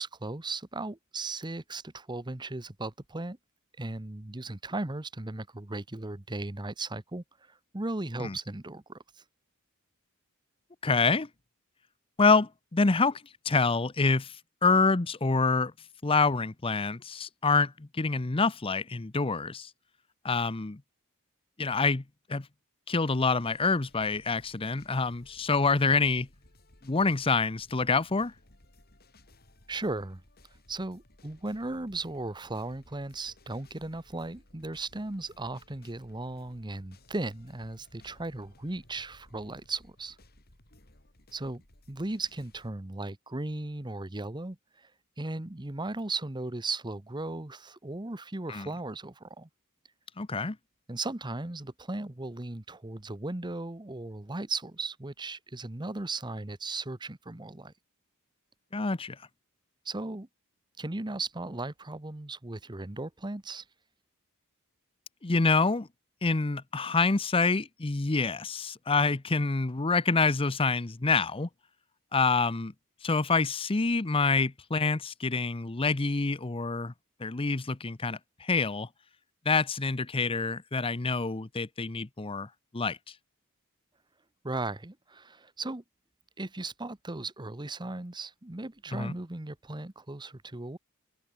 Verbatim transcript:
close, about six to twelve inches above the plant, and using timers to mimic a regular day-night cycle really Hmm. helps indoor growth. Okay. Well, then how can you tell if herbs or flowering plants aren't getting enough light indoors? Um, you know, I have killed a lot of my herbs by accident. Um, so are there any warning signs to look out for? Sure. So, when herbs or flowering plants don't get enough light, their stems often get long and thin as they try to reach for a light source. So, leaves can turn light green or yellow, and you might also notice slow growth or fewer Hmm. flowers overall. Okay. And sometimes the plant will lean towards a window or light source, which is another sign it's searching for more light. Gotcha. So, can you now spot light problems with your indoor plants? You know, in hindsight, yes, I can recognize those signs now. Um, so if I see my plants getting leggy or their leaves looking kind of pale, that's an indicator that I know that they need more light. Right. So, if you spot those early signs, maybe try Mhm. moving your plant closer to a window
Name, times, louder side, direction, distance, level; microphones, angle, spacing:
voice 1, 0.0-3.4 3.8-9.2 29.7-30.2 30.7-40.2 41.3-41.6 41.9-44.9 45.2-49.5 50.9-57.7 59.8-60.3 60.8-63.6 84.4-85.8 86.4-90.8, right 2 dB, 20° right, 1.0 m, -37 dB
voice 2, 10.8-11.3 12.2-15.7 16.0-19.7 20.2-20.8 21.6-22.0 22.3-22.5 22.9-26.3 26.8-28.3 48.5-48.7 50.2-50.6 58.7-59.2 65.2-65.9 66.2-71.5 72.1-72.7 73.0-76.9 77.2-78.9 79.5-82.5 82.7-83.0 88.9-89.1, left 4 dB, 25° left, 0.7 m, -27 dB
sound 1, 23.1-42.7, left 1 dB, 45° left, 5.5 m, -59 dB
head